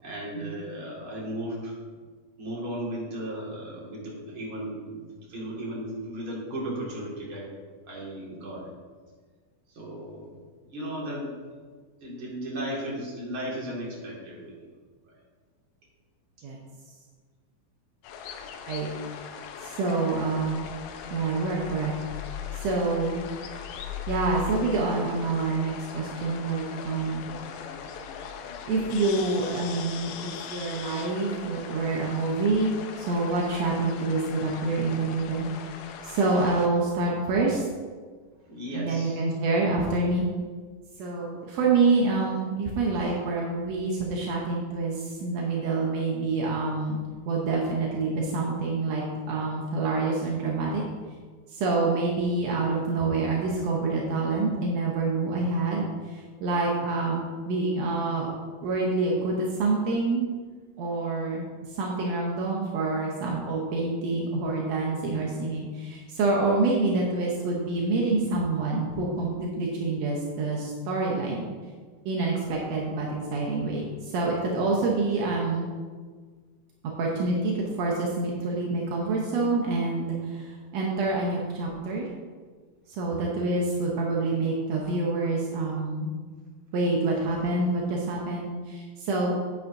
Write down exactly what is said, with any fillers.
and uh, I moved moved on with the with the even with, even with a good opportunity that I got. So you know the the, the, the life is life is unexpected with you, right? Yes. I so um yeah, you are correct. So yeah, so we go on our next question. Like, um, if you, I mean, if your life were a movie, so what shocking twist would appear in the middle? So I will start first, and then you Yes. can share after me. So for me, um, if my life were a movie, so the shocking twist in the middle maybe um will definitely be something like um hilarious and dramatic. So maybe out of nowhere, I discovered a talent I never knew I had, like um being uh weirdly good at something, or something random, for example, painting or dancing or singing. So, or maybe the twist would be meeting someone who completely changes the storyline in an unexpected but exciting way. So it could also be um opportunity that forces me to leave my comfort zone and enter a new chapter. So the twist would probably make the viewers um wait, what happened? What just happened? So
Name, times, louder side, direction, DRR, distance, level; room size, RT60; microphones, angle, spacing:
voice 1, 0.0-1.7 2.4-7.5 7.9-8.6 9.7-10.3 10.7-11.3 12.0-14.7 38.5-39.2, right 1 dB, 40° right, -4 dB, 2.4 m, -35 dB
sound 1, 18.0-36.7, left 8 dB, 75° left, 2.0 m, -39 dB
voice 2, 19.6-20.7 21.1-21.9 22.6-23.2 24.1-27.2 28.6-32.7 33.0-35.5 36.0-37.6 38.7-40.2 41.0-47.0 47.3-50.8 51.5-58.3 58.6-60.3 60.8-61.4 61.7-71.5 72.0-75.7 77.0-82.1 82.9-86.1 86.7-89.3, right 3 dB, 75° right, -2 dB, 1.5 m, -27 dB
9.9 x 9.3 x 2.7 m, 1.5 s
omnidirectional pair, 4.2 m